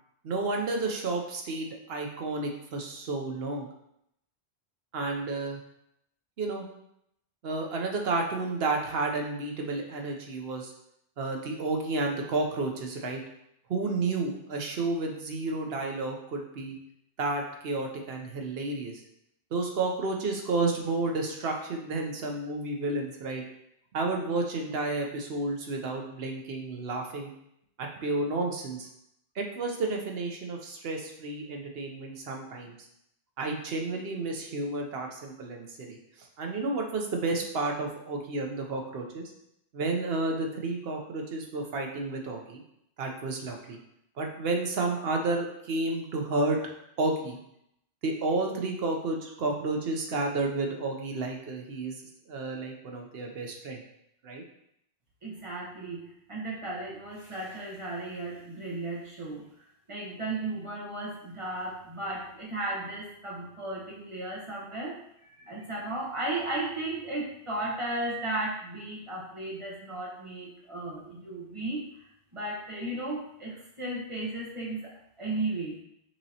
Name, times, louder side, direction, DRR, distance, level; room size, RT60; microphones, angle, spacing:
voice 1, 0.2-3.7 4.9-5.6 6.4-6.7 7.4-10.7 11.2-13.2 13.7-16.8 17.2-19.0 19.5-23.4 23.9-27.3 27.8-28.9 29.4-32.8 33.4-39.2 39.7-42.6 43.0-43.8 44.2-46.6 47.0-47.4 48.0-53.8 54.2-54.4, right 3 dB, 65° right, 2 dB, 0.9 m, -31 dB
voice 2, 55.2-59.4 59.9-65.0 65.3-71.8 72.3-75.8, right 2 dB, 30° right, -4 dB, 1.1 m, -35 dB
5.9 x 2.9 x 2.8 m, 0.76 s
omnidirectional pair, 1.1 m